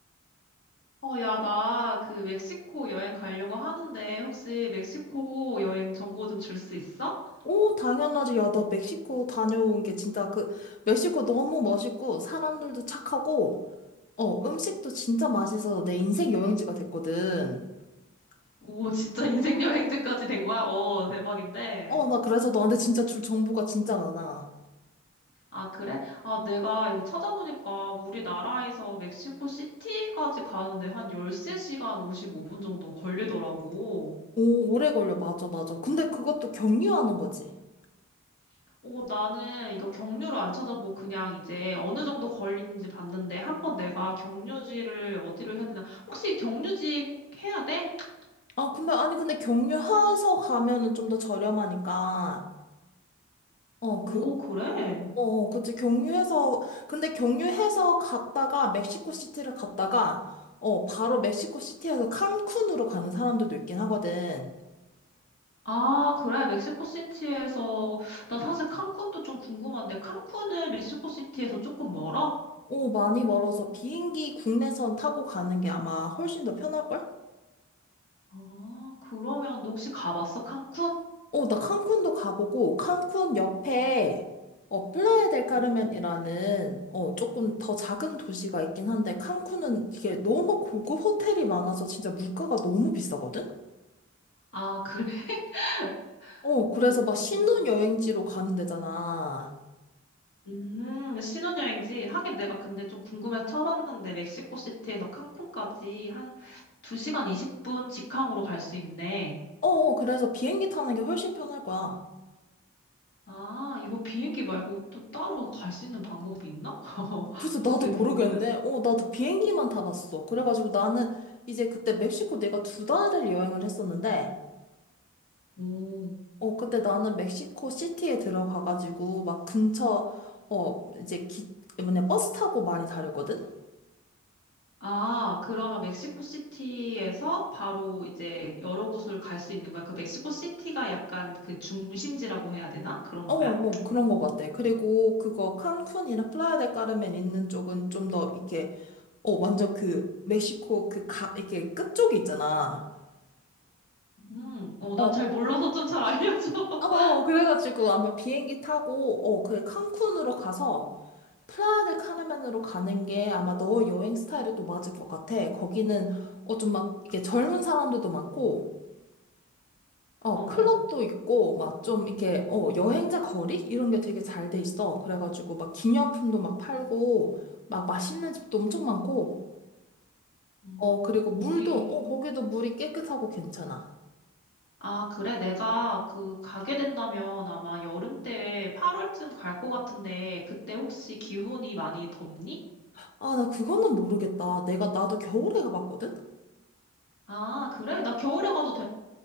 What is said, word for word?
어, 야, 나 그 멕시코 여행 가려고 하는데 혹시 멕시코 여행 정보 좀 줄 수 있어? 오, 당연하지. 야, 나 멕시코 다녀온 게 진짜 그, 멕시코 너무 멋있고, 사람들도 착하고, 어, 음식도 진짜 맛있어서 내 인생 여행지가 됐거든. 오, 진짜 인생 여행지까지 된 거야? 어, 대박인데. 어, 나 그래서 너한테 진짜 줄 정보가 진짜 많아. 아, 그래? 아, 내가 이거 찾아보니까 우리나라에서 멕시코 시티까지 가는데 한 열세 시간 오십오 분 정도 걸리더라고. 오, 오래 걸려. 맞아, 맞아. 근데 그것도 경유하는 거지. 어, 나는 이거 경유를 안 찾아보고 그냥 이제 어느 정도 걸리는지 봤는데 한번 내가 경유지를 어디로 해야 되나? 혹시 경유지 해야 돼? 아, 근데, 아니, 근데 경유해서 가면은 좀 더 저렴하니까, 어, 오, 그, 그래? 어, 그치. 경유해서, 근데 경유해서 갔다가 멕시코 시티를 갔다가, 어, 바로 멕시코 시티에서 칸쿤으로 가는 사람들도 있긴 하거든. 아, 그래? 멕시코 시티에서, 나 사실 칸쿤도 좀 궁금한데, 칸쿤은 멕시코 시티에서 조금 멀어? 어, 많이 멀어서 비행기 국내선 타고 가는 게 아마 훨씬 더 편할걸? 아, 그러면 너 혹시 가봤어, 칸쿤? 어, 나 칸쿤도 가보고, 칸쿤 옆에, 어, 플라야 델 카르멘이라는, 어, 조금 더 작은 도시가 있긴 한데, 칸쿤은 이게 너무 고급 호텔이 많아서 진짜 물가가 너무 비싸거든? 아, 그래? 어, 그래서 막 신혼여행지로 가는 데잖아. 음, 신혼여행지? 하긴 내가 근데 좀 궁금해서 쳐봤는데, 멕시코 시티에서 칸쿤까지 한 두 시간 이십 분 직항으로 갈 수 있네. 어, 어, 그래서 비행기 타는 게 훨씬 편할 거야. 아, 이거 비행기 말고 또 따로 갈 수 있는 방법이 있나? 그래서 나도 갑자기 모르겠는데, 궁금해서. 어, 나도 비행기만 타봤어. 그래가지고 나는 이제 그때 멕시코 내가 두 달을 여행을 했었는데, 오, 어, 그때 나는 멕시코 시티에 들어가가지고 막 근처, 어, 이제 기, 뭐냐, 버스 타고 많이 다녔거든? 아, 그러면 멕시코 시티에서 바로 이제 여러 곳을 갈 수 있는 거야? 그 멕시코 시티가 약간 그 중심지라고 해야 되나? 그런 어, 거야? 뭐 그런 거 같아. 그리고 그거 칸쿤이나 플라야 델 카르멘 있는 쪽은 좀 더 이렇게, 어, 완전 그 멕시코 그 가, 이렇게 끝쪽이 있잖아. 음, 어, 나 잘 어, 몰라서 좀 잘 알려줘. 어, 그래가지고 아마 비행기 타고, 어, 그 칸쿤으로 가서 플라야 델 카르멘으로 가는 게 아마 너 여행 스타일에 또 맞을 것 같아. 거기는, 어, 좀 막, 이게 젊은 사람들도 많고, 어, 어. 클럽도 있고, 막 좀 이렇게, 어, 여행자 거리? 이런 게 되게 잘 돼 있어. 그래가지고 막 기념품도 막 팔고, 막 맛있는 집도 엄청 많고, 어, 그리고 음, 물도, 어, 우리, 거기도 물이 깨끗하고 괜찮아. 아, 그래. 내가 그 가게 된다면 아마 여름 때 팔월쯤 갈 것 같은데, 그때 혹시 기온이 많이 덥니? 아, 나 그거는 모르겠다. 내가, 나도 겨울에 가봤거든? 아, 그래? 나 겨울에 가도 돼.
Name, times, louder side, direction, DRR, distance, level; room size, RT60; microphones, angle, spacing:
voice 1, 1.0-7.1 18.6-22.0 25.5-34.1 38.8-47.0 47.3-47.9 54.0-55.1 65.6-72.3 78.3-80.9 94.5-95.9 96.2-96.5 96.7-97.5 100.4-109.3 113.3-117.5 117.8-118.4 125.6-126.2 134.8-143.5 154.2-157.2 170.3-170.7 180.6-182.1 184.8-192.6 197.3-198.8, left 1 dB, 55° left, -4 dB, 1.5 m, -32 dB
voice 2, 7.5-13.6 14.2-17.6 21.9-24.5 34.4-37.5 48.6-52.4 53.8-54.2 55.2-60.2 60.6-64.5 72.7-77.0 81.3-84.2 84.7-93.5 96.4-99.5 109.6-112.0 117.4-121.2 121.5-124.3 126.4-130.1 130.5-131.5 131.8-133.4 143.3-148.7 149.2-152.8 155.0-155.1 156.8-160.9 161.5-168.6 170.2-177.3 177.7-179.3 180.8-183.8 193.0-196.1, left 3 dB, 40° left, 5 dB, 0.5 m, -27 dB
4.2 x 2.8 x 4.1 m, 1.1 s
head